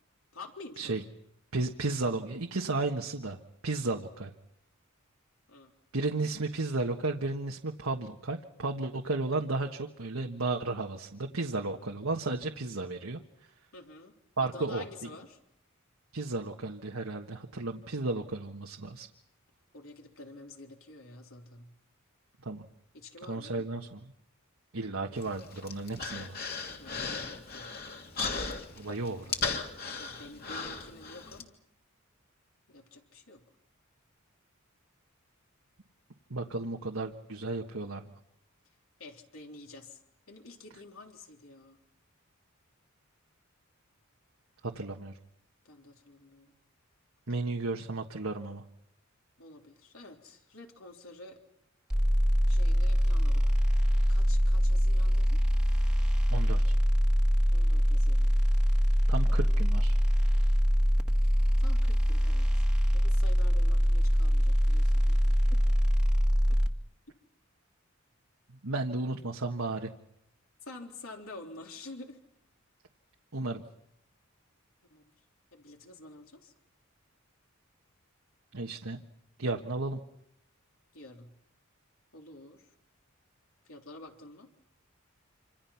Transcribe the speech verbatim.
Pub mıymış? Şey piz, pizza lokal. İkisi aynısı da pizza lokal. Hı. Birinin ismi pizza lokal, birinin ismi pub lokal. Pub lokal olan daha çok böyle bar havasında. Pizza lokal olan sadece pizza veriyor. Hı hı. Farkı Adana'da o. hangisi Bir- var? Pizza lokaldi herhalde. Hatırlam pizza lokal olması lazım. Oraya gidip denememiz gerekiyor ya zaten. Tamam. İçki var mı? Konserden sonra. İllaki vardır. Onların hepsini var. Hmm. Olayı o. Ya benim, benimkinin yok ama yapacak bir şey yok. Bakalım o kadar güzel yapıyorlar mı? Evet, deneyeceğiz. Benim ilk yediğim hangisiydi ya? Hatırlamıyorum. Ben de hatırlamıyorum. Menüyü görsem hatırlarım ama. Olabilir. Evet. Red konseri şeyde planladık. Kaç kaç Haziran dedin? on dört. on dört Haziran. Tam kırk gün var. Tam kırk gün, evet. E bu sayılar benim aklımda hiç kalmayacak biliyorsun değil mi? Ben de unutmasam bari. Sen, sen de onlar. Umarım. Tamamdır. E, bileti ne zaman alacağız? E işte yarın alalım. Yarın. Olur. Fiyatlara baktın mı?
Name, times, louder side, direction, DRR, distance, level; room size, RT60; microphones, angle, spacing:
voice 1, 0.3-1.0 5.5-5.7 13.7-14.1 14.4-15.4 19.7-21.7 22.9-23.7 26.8-27.7 30.0-31.6 32.7-33.4 39.0-40.0 40.3-41.8 45.6-46.5 49.4-51.4 52.5-53.6 54.1-55.4 57.5-58.3 59.1-59.3 61.6-62.6 62.9-65.6 66.5-66.6 70.6-72.2 74.9-75.1 75.5-76.5 80.9-81.3 82.1-82.7 83.6-84.5, left 2 dB, 70° left, 2 dB, 3.7 m, -49 dB
voice 2, 1.5-3.4 3.6-4.3 5.9-13.2 14.4-15.1 16.1-19.1 22.4-22.6 23.3-24.0 24.7-26.5 28.8-29.4 36.3-38.1 44.6-45.1 47.3-48.6 56.3-56.7 59.1-60.0 68.5-69.9 73.3-73.6 78.5-79.0 79.4-80.0, right 3 dB, 80° right, 2 dB, 1.5 m, -33 dB
Human voice, 25.2-31.4, left 4 dB, 45° left, 3.0 m, -37 dB
sound 1, 51.9-66.7, equal, 5° right, 1.7 m, -24 dB
27.5 x 27.0 x 5.9 m, 0.78 s
head